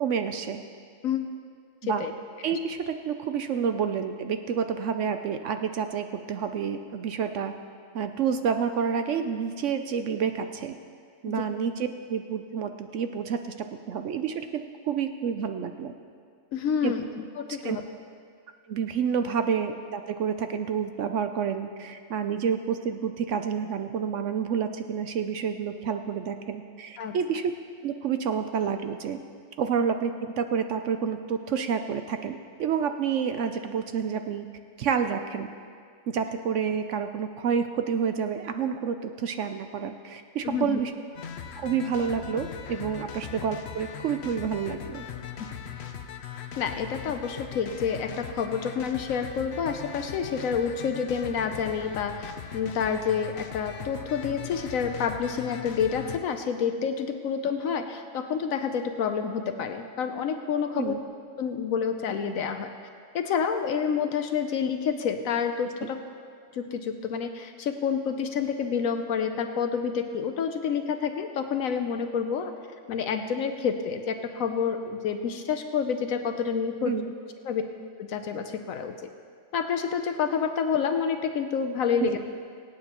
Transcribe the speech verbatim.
কমে আসে। উম বাহ! সেটাই। এই বিষয়টা কিন্তু খুবই সুন্দর বললেন। এ ব্যক্তিগতভাবে আপনি আগে যাচাই করতে হবে বিষয়টা। আ টুলস ব্যবহার করার আগে নিজের যে বিবেক আছে জি। বা নিজের যে বুদ্ধিমত্তা দিয়ে বোঝার চেষ্টা করতে হবে। এই বিষয়টা কিন্তু খুবই, খুবই ভালো লাগলো। হুম, এবং করতে তো বলছিলেন হবে। আপনি বিভিন্নভাবে যাচাই করে থাকেন, টুলস ব্যবহার করেন। আ নিজের উপস্থিত বুদ্ধি কাজে লাগান। কোন বানান ভুল আছে কিনা সেই বিষয়গুলো খেয়াল করে দেখেন। এই আচ্ছা। বিষয়গুলো কিন্তু খুবই চমৎকার লাগলো যে ওভারঅল আপনি চিন্তা করে তারপরে কোন তথ্য শেয়ার করে থাকেন। এবং আপনি আ যেটা বলছিলেন যে আপনি খেয়াল রাখেন। যাতে করে কারো কোন ক্ষয়ক্ষতি হয়ে যাবে এমন কোন তথ্য শেয়ার না করার। এই হুম, সকল হুম। বিষয় খুবই ভালো লাগলো এবং আপনার সাথে গল্প করে খুবই, খুবই ভালো লাগলো। না, এটা তো অবশ্য ঠিক যে একটা খবর যখন আমি শেয়ার করব আশেপাশে সেটার উৎস যদি আমি না জানি বা উম তার যে একটা তথ্য দিয়েছে সেটার পাবলিশিং একটা ডেট আছে না? সেই ডেটটাই যদি পুরাতন হয় তখন তো দেখা যায় একটা প্রবলেম হতে পারে। কারণ অনেক পুরনো হুম, খবর পুরাতন বলেও চালিয়ে দেয়া হয়। এছাড়াও এর মধ্যে আসলে যে লিখেছে তার জি। তথ্যটা যুক্তিযুক্ত মানে সে কোন প্রতিষ্ঠান থেকে বিলং করে, তার পদবিটা কি ওটাও যদি লিখা থাকে তখনই আমি মনে করব মানে একজনের ক্ষেত্রে যে একটা খবর যে বিশ্বাস করবে যেটা কতটা হুম, নির্ভরযোগ্য সেভাবে যাচাই বাছাই করা উচিত। তো আপনার সাথে হচ্ছে কথাবার্তা বললাম অনেকটা কিন্তু ভালোই জি। লেগেছে।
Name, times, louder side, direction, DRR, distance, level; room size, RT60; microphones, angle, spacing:
voice 1, 0.0-0.6 1.8-2.0 2.4-7.5 7.9-10.8 11.2-13.4 13.9-15.9 16.8-16.9 17.6-17.8 18.7-27.5 27.8-29.2 29.6-34.5 34.8-35.5 36.1-40.9 41.6-45.0 60.7-61.0 65.8-65.9 76.8-77.1 82.0-82.1, right 7 dB, 70° right, 7 dB, 0.9 m, -29 dB
voice 2, 16.5-17.8 27.0-27.2 40.4-40.8 46.6-61.0 61.4-62.7 63.1-66.0 66.5-72.5 72.9-77.0 77.4-77.6 78.0-78.9 79.5-82.2, left 6 dB, 80° left, 6 dB, 1.1 m, -28 dB
sound 1, 41.2-56.2, left 8 dB, 55° left, 0.9 m, -40 dB
24.5 x 8.7 x 3.0 m, 2.1 s
omnidirectional pair, 1.4 m